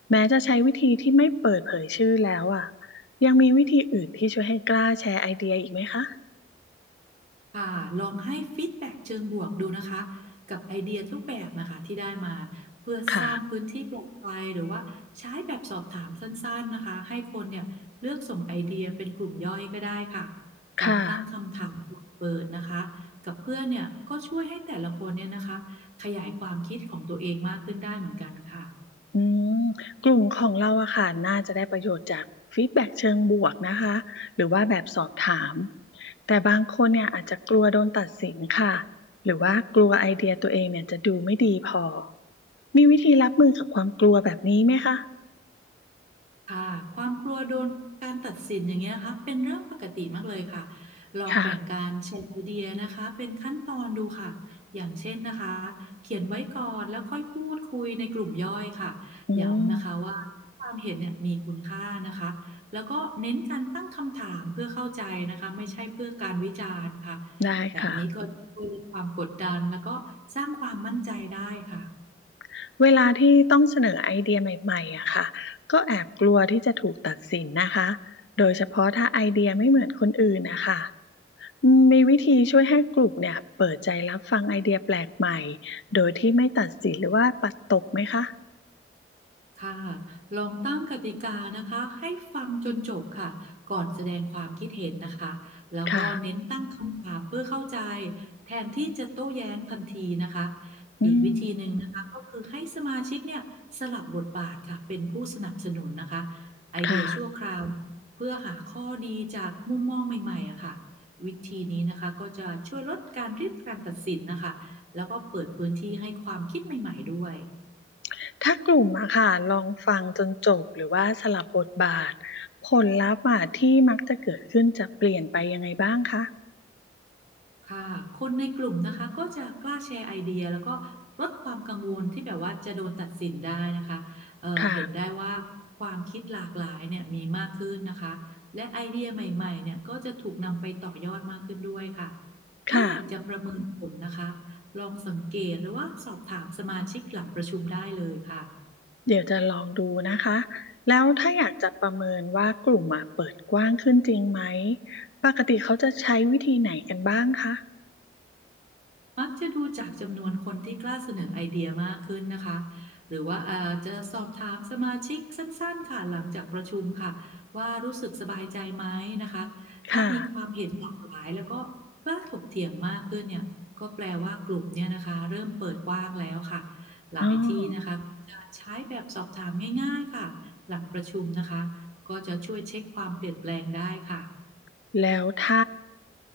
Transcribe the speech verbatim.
แม้จะใช้วิธีที่ไม่เปิดเผยชื่อแล้วอะยังมีวิธีอื่นที่ช่วยให้กล้าแชร์ไอเดียอีกไหมคะค่ะลองให้ฟีดแบ็กเชิงบวกดูนะคะกับไอเดียทุกแบบนะคะที่ได้มาเพื่อสค่ะร้างพื้นที่ปลอดภัยหรือว่าใช้แบบสอบถามสั้นๆนะคะให้คนเนี่ยเลือกส่งไอเดียเป็นกลุ่มย่อยก็ได้ค่ะการค่ะตั้งคำถามเปิดนะคะกับเพื่อนเนี่ยก็ช่วยให้แต่ละคนเนี่ยนะคะขยายความคิดของตัวเองมากขึ้นได้เหมือนกันค่ะ อืมกลุ่มของเราอะค่ะน่าจะได้ประโยชน์จากฟีดแบ็กเชิงบวกนะคะหรือว่าแบบสอบถามแต่บางคนเนี่ยอาจจะกลัวโดนตัดสินค่ะหรือว่ากลัวไอเดียตัวเองเนี่ยจะดูไม่ดีพอมีวิธีรับมือกับความกลัวแบบนี้ไหมคะค่ะความกลัวโดนการตัดสินอย่างเงี้ยนะคะเป็นเรื่องปกติมากเลยค่ะลองค่ะแบ่งการแชร์ไอเดียนะคะเป็นขั้นตอนดูค่ะอย่างเช่นนะคะเขียนไว้ก่อนแล้วค่อยพูดคุยในกลุ่มย่อยค่ะอืมย้ำนะคะว่าความเห็นเนี่ยมีคุณค่านะคะแล้วก็เน้นการตั้งคำถามเพื่อเข้าใจนะคะไม่ใช่เพื่อการวิจารณ์ค่ะได้ค่ะ แบบนี้ก็จะช่วยลดความกดดันแล้วก็สร้างความมั่นใจได้ค่ะ เวลาที่ต้องเสนอไอเดียใหม่ๆอะค่ะก็แอบกลัวที่จะถูกตัดสินนะคะโดยเฉพาะถ้าไอเดียไม่เหมือนคนอื่นนะคะอืมมีวิธีช่วยให้กลุ่มเนี่ยเปิดใจรับฟังไอเดียแปลกใหม่โดยที่ไม่ตัดสินหรือว่าปัดตกไหมคะค่ะลองตั้งกติกานะคะให้ฟังจนจบค่ะก่อนแสดงความคิดเห็นนะคะแล้วก็ค่ะเน้นตั้งคำถามเพื่อเข้าใจแทนที่จะโต้แย้งทันทีนะคะอืมอีกวิธีหนึ่งนะคะก็คือให้สมาชิกเนี่ยสลับบทบาทค่ะเป็นผู้สนับสนุนนะคะไอเดีค่ะ ยชั่วคราวเพื่อหาข้อดีจากมุมมองใหม่ๆอะค่ะวิธีนี้นะคะก็จะช่วยลดการรีบการตัดสินนะคะแล้วก็เปิดพื้นที่ให้ความคิดใหม่ๆด้วย ถ้ากลุ่มอะค่ะลองฟังจนจบหรือว่าสลับบทบาทผลลัพธ์อะที่มักจะเกิดขึ้นจะเปลี่ยนไปยังไงบ้างคะค่ะคนในกลุ่มนะคะก็จะกล้าแชร์ไอเดียแล้วก็ลดความกังวลที่แบบว่าจะโดนตัดสินได้นะคะเอ่อค่ะเห็นได้ว่าความคิดหลากหลายเนี่ยมีมากขึ้นนะคะและไอเดียใหม่ๆเนี่ยก็จะถูกนำไปต่อยอดมากขึ้นด้วยค่ะถ้าค่ะ อยากจะประเมินผลนะคะลองสังเกตหรือว่าสอบถามสมาชิกหลังประชุมได้เลยค่ะ เดี๋ยวจะลองดูนะคะ แล้วถ้าอยากจะประเมินว่ากลุ่มอะเปิดกว้างขึ้นจริงไหม ปกติเขาจะใช้วิธีไหนกันบ้างคะมักจะดูจากจำนวนคนที่กล้าเสนอไอเดียมากขึ้นนะคะหรือว่าอาจจะสอบถามสมาชิกสั้นๆค่ะหลังจากประชุมค่ะว่ารู้สึกสบายใจไหมนะคะถ้าค่ะมีความเห็นหลากหลายแล้วก็กล้าถกเถียงมากขึ้นเนี่ยก็แปลว่ากลุ่มเนี่ยนะคะเริ่มเปิดกว้างแล้วค่ะหอ๋อลายที่นะคะจะใช้แบบสอบถามง่ายๆค่ะหลังประชุมนะคะก็จะช่วยเช็คความเปลี่ยนแปลงได้ค่ะ แล้วถ้า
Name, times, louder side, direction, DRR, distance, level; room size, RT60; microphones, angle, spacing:
voice 1, 0.1-2.7 3.2-6.1 13.1-13.4 20.8-21.2 29.1-32.2 32.5-35.7 36.0-38.8 39.2-42.1 42.7-45.1 51.3-51.5 59.3-59.8 67.4-68.0 72.5-78.0 78.4-80.9 81.4-88.3 95.9-96.2 101.0-101.5 106.8-107.2 118.1-126.3 134.6-134.9 142.7-143.0 149.1-157.6 169.9-170.3 177.2-177.7 184.9-185.6, left 3 dB, 90° left, 14 dB, 0.8 m, -23 dB
voice 2, 7.5-10.1 10.5-17.7 18.0-20.3 20.8-22.9 23.2-28.7 46.5-47.7 48.0-54.4 54.7-60.2 60.6-68.3 68.6-70.0 70.3-71.9 89.6-103.4 103.7-106.4 106.7-107.7 108.2-110.8 111.2-117.5 127.6-135.4 135.8-138.2 138.5-142.1 142.7-148.5 159.2-171.7 172.1-173.5 173.8-178.0 178.3-180.3 180.7-181.7 182.1-184.3, right 1 dB, 40° right, 4 dB, 2.6 m, -33 dB
26.5 x 18.5 x 7.4 m, 1.0 s
head